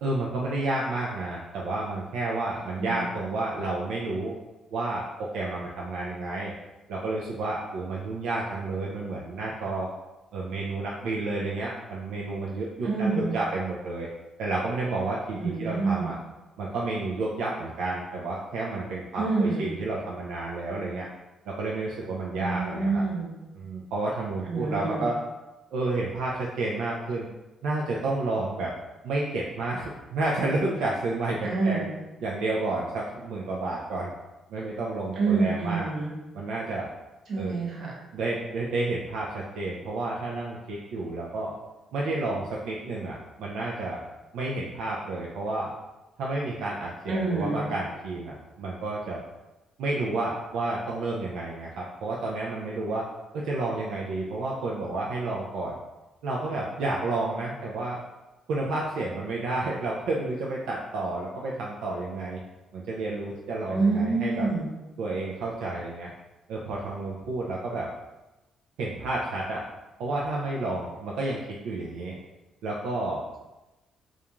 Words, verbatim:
เออ มันก็ไม่ได้ยากมากนะ แต่ว่ามันแค่ว่า มันยากตรงว่า เราไม่รู้ว่าโปรแกรมอะมันทำงานยังไง เราก็เลยรู้สึกว่า โอ้โฮ มันยุ่งยากจังเลย มันเหมือนหน้าจอ เอ่อ เมนูนักบินเลย ไรเงี้ย มัน เมนูมันยุบ ยุบยับ ยุบยับไปหมดเลย แต่เราก็ไม่ได้มองว่าทีอนี้ที่เราทืม ำอะ มันก็เมนูยวบยับเหมือนกัน แต่ว่าแค่มันเป็นควาอืมเคยชินม ที่เราทำมานานแล้ว อะไรเงี้ย เราก็เลยไม่รู้สึกว่ามันยาก อะไรเงี้ยครับ อืม อืม เพราะว่าทางนู้นอืพูดแล้วเราก็ ม เออ เห็นภาพชัดเจนมากขึ้น น่าจะต้องลองแบบไม่เก็บมาก น่าจะเริ่มจากซื้อไมค์แพง เออ ๆ อย่างเดียวก่อน สัก หมื่น กว่าบาทก่อน ไม่ ไม่ต้องลงอืทุนแรงมาก ม ๆ มันน่าจะ ใช่เออ ค่ะ ได้ ได้ ได้เห็นภาพชัดเจน เพราะว่าถ้านั่งคิดอยู่ แล้วก็ไม่ได้ลองสักนิดหนึ่งอะ มันน่าจะไม่เห็นภาพเลย เพราะว่าถ้าไม่มีการอัดเสอียง หรือว่าประกาศม คีย์อะ มันก็จะไม่รู้ว่า ว่าต้องเริ่มยังไงไงครับ เพราะว่าตอนเนี้ยมันไม่รู้ว่า เออ จะลองยังไงดี เพราะว่าคนบอกว่าให้ลองก่อน เราก็แบบอยากลองนะ แต่ว่าคุณภาพเสียงมันไม่ได้ เราก็เลยไม่รู้จะไปตัดต่อ แล้วก็ไปทำต่อยังไง เหมือนจะเรียนรู้ที่จะลอองยังไงให้แบบืม ตัวเองเข้าใจ เงี้ย เออ พอทางนู้นพูดแล้วก็แบบเห็นภาพชัดอะ เพราะว่าถ้าไม่ลองมันก็ยังคิดอยู่อย่างงี้ แล้วก็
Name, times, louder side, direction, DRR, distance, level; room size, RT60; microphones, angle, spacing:
voice 1, 0.0-4.4 4.7-6.5 6.9-9.9 10.3-14.1 14.4-16.2 16.6-21.1 21.5-23.0 23.5-25.2 25.7-27.3 27.6-28.7 29.0-31.8 32.2-34.1 34.5-35.9 36.3-36.9 37.4-37.5 38.1-41.5 41.9-44.0 44.3-45.7 46.2-49.2 49.8-53.1 53.3-55.8 56.2-58.0 58.5-62.4 62.7-64.5 65.0-66.1 66.5-67.9 68.8-69.6 70.0-72.2 72.6-73.2, right 2 dB, 85° right, -4 dB, 0.3 m, -30 dB
voice 2, 2.8-3.1 12.8-13.4 15.3-16.1 19.1-19.7 22.3-23.4 24.4-25.1 31.4-32.0 35.2-36.1 37.3-38.0 47.1-47.7 63.7-64.7, right 4 dB, 60° right, -3 dB, 0.8 m, -27 dB
2.4 x 2.2 x 2.9 m, 1.1 s
cardioid pair, 90°, 0 cm